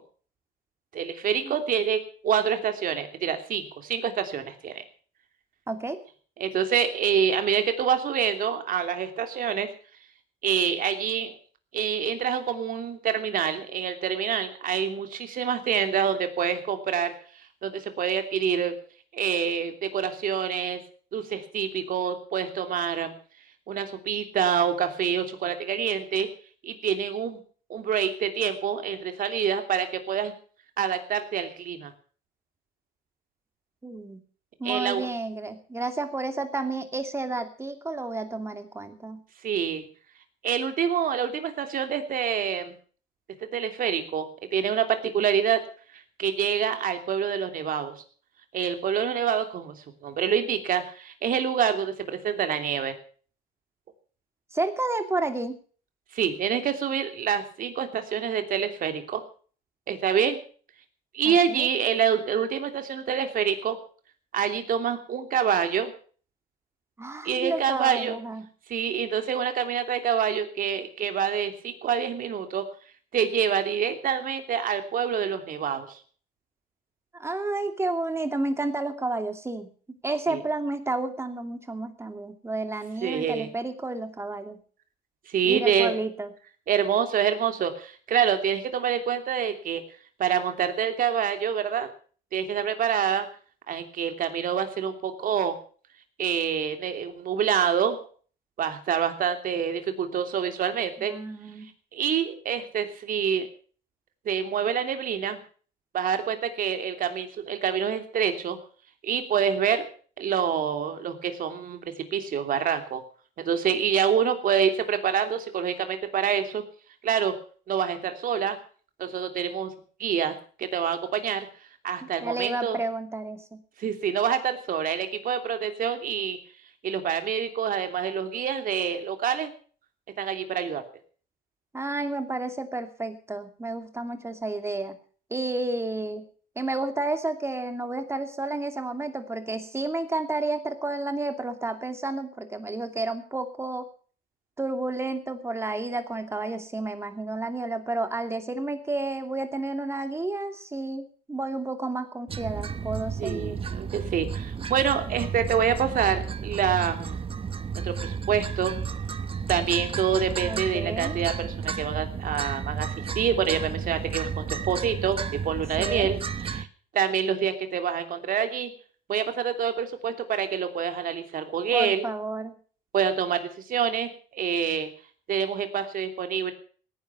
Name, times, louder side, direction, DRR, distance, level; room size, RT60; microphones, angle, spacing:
voice 1, 0.9-4.8 6.4-9.7 10.4-11.3 11.7-17.1 17.6-18.7 19.1-20.8 21.1-23.1 23.7-26.3 26.6-27.4 27.7-30.3 30.8-31.9 34.6-35.1 39.4-39.9 40.4-42.7 43.5-45.6 45.9-47.9 48.5-49.7 50.0-52.9 56.1-59.2 59.9-60.4 61.1-63.8 64.3-65.9 67.2-68.2 68.7-72.6 73.1-76.0 80.3-80.4 83.0-83.5 85.3-85.9 86.7-89.8 90.2-91.9 92.3-93.3 93.7-95.5 96.2-98.0 98.6-101.1 101.9-103.5 104.2-105.4 105.9-108.6 109.0-109.9 110.2-111.8 112.1-113.0 113.4-116.6 117.0-117.4 117.7-118.6 119.0-119.7 120.0-121.5 121.8-122.8 123.8-126.4 126.8-129.5 130.2-130.8 153.2-157.3 157.8-158.7 159.5-166.2 166.4-166.7 166.9-168.7 169.1-172.1 172.9-174.9 175.3-176.5, right 8 dB, 55° right, 7 dB, 3.0 m, -26 dB
voice 2, 5.7-6.0 33.8-34.2 34.6-39.2 54.5-55.6 61.2-61.7 67.0-68.5 77.1-79.7 80.0-84.6 85.4-86.3 101.0-101.7 122.0-123.6 131.7-134.9 135.3-136.2 136.6-143.9 144.6-153.6 160.5-161.2 165.8-166.1 171.7-172.5, right 2 dB, 15° right, 7 dB, 2.7 m, -31 dB
sound 1, 152.3-166.6, right 6 dB, 35° right, 1.0 m, -32 dB
17.5 x 10.5 x 7.0 m, 0.43 s
cardioid pair, 110°, 17 cm